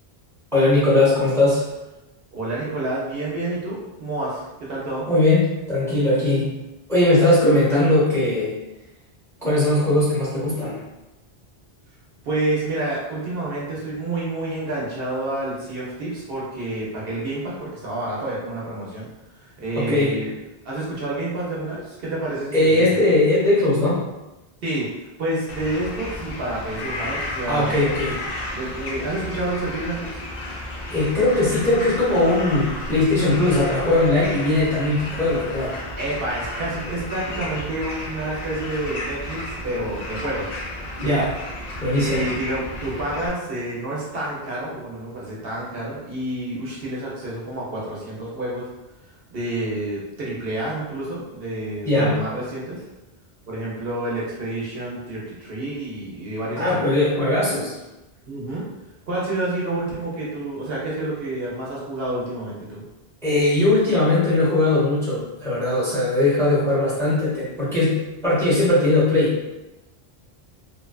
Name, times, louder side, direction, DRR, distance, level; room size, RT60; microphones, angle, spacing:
voice 1, 0.5-1.6 5.1-6.5 6.9-8.5 9.4-10.8 19.8-20.2 22.5-24.0 27.5-28.2 30.9-35.7 41.0-41.3 41.8-42.3 51.8-52.1 56.5-57.7 63.2-69.4, left 2 dB, 5° left, -9 dB, 0.9 m, -19 dB
voice 2, 2.3-5.1 12.2-19.1 19.3-20.3 20.6-23.0 24.6-24.9 25.2-27.7 28.5-30.1 36.0-40.5 41.0-41.2 41.9-48.7 49.3-52.8 53.5-56.8 58.2-58.7 59.1-62.8, right 2 dB, 70° right, -5 dB, 0.8 m, -29 dB
sound 1, 25.5-43.3, left 1 dB, 55° left, 0.5 m, -33 dB
2.7 x 2.2 x 2.3 m, 0.99 s
omnidirectional pair, 1.1 m